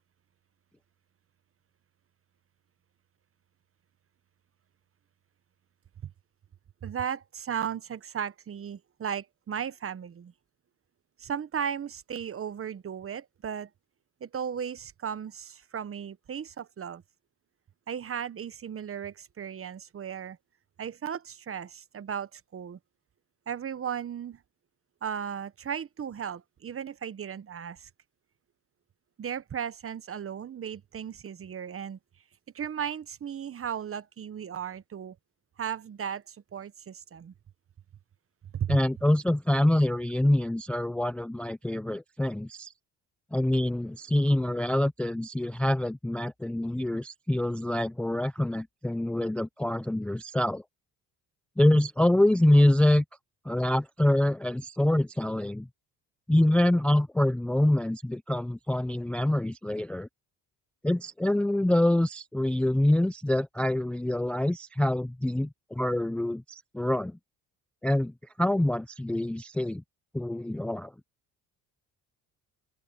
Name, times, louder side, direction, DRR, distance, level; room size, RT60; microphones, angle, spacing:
voice 1, 6.8-10.3 11.2-13.7 14.2-17.0 17.9-20.4 20.8-22.8 23.5-24.4 25.0-27.9 29.2-32.0 32.5-35.2 35.6-37.3 38.5-38.8, right 8 dB, 35° right, 1.0 m, -35 dB
voice 2, 38.7-42.7 43.3-50.6 51.6-53.0 53.5-55.7 56.3-60.1 60.8-67.2 67.8-69.8 70.1-70.9, left 1 dB, 5° left, 0.4 m, -25 dB
open air
cardioid pair, 95°, 36 cm